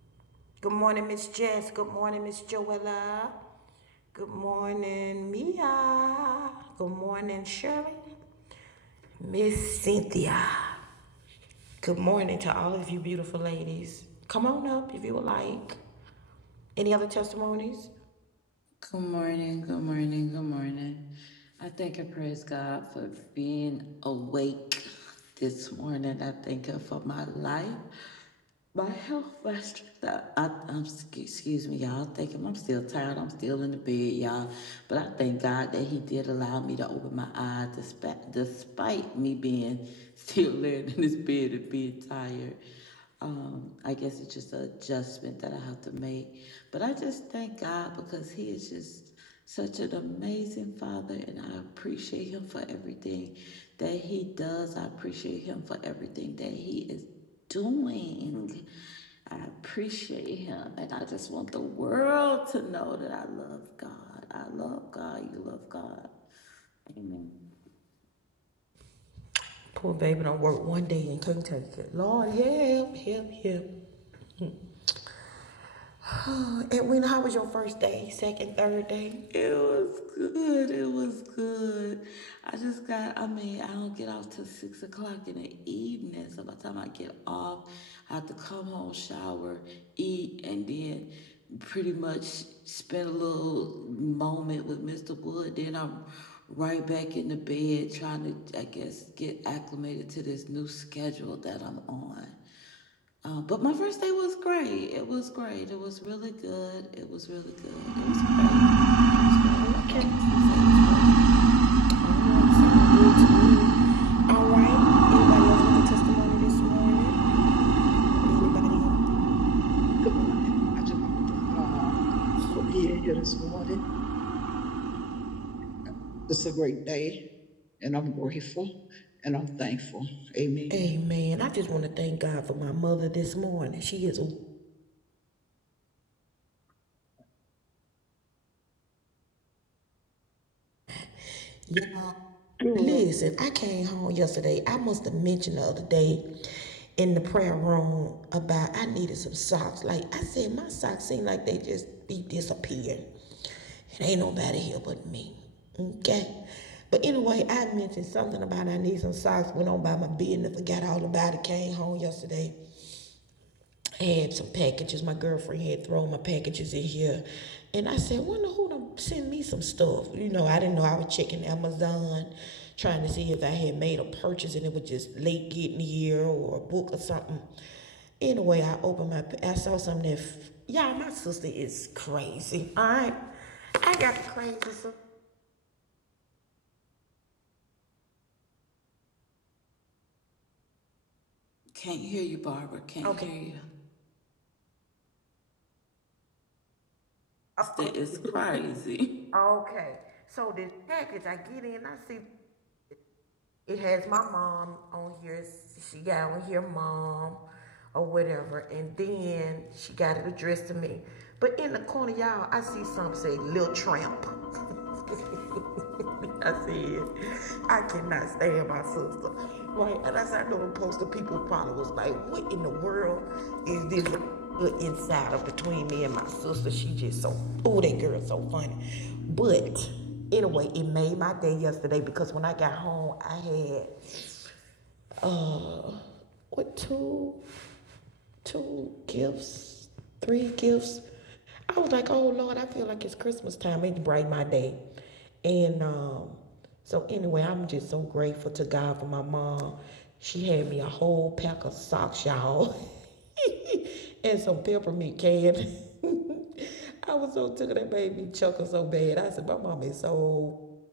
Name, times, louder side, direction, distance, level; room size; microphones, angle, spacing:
voice 1, 0.6-3.4 4.1-8.0 8.5-8.7 9.1-10.8 11.8-14.0 14.3-15.8 16.8-17.9 69.3-69.4 69.7-73.7 74.1-74.5 74.9-79.2 109.6-110.1 111.9-117.2 118.3-119.0 119.7-120.0 122.4-122.6 130.7-134.3 140.9-142.1 142.7-155.5 155.7-163.1 163.9-184.9 193.0-193.3 199.3-199.9 200.3-202.2 203.7-205.4 205.8-214.6 215.1-223.2 223.7-224.2 224.6-230.0 230.3-234.6 235.1-236.2 236.6-238.0 238.4-239.9 240.2-246.4 246.9-252.9 253.4-260.5, right 3 dB, 50° right, 0.8 m, -29 dB
voice 2, 18.8-28.3 28.7-29.7 30.0-57.0 57.5-66.0 66.3-66.6 66.9-67.3 79.3-102.8 103.2-108.6 109.1-111.1 191.7-193.7 197.8-198.1 198.3-199.1, left 2 dB, 50° left, 1.0 m, -33 dB
Ghostly Breathing, 107.8-126.5, right 4 dB, 80° right, 0.5 m, -21 dB
voice 3, 118.1-119.0 120.0-121.9 122.5-123.8 126.3-127.2 127.8-130.9 142.6-143.1 197.8-197.9 198.2-198.4, equal, 5° left, 0.6 m, -32 dB
sound 1, 212.6-230.7, left 5 dB, 75° left, 0.6 m, -36 dB
14.0 x 13.5 x 6.1 m
head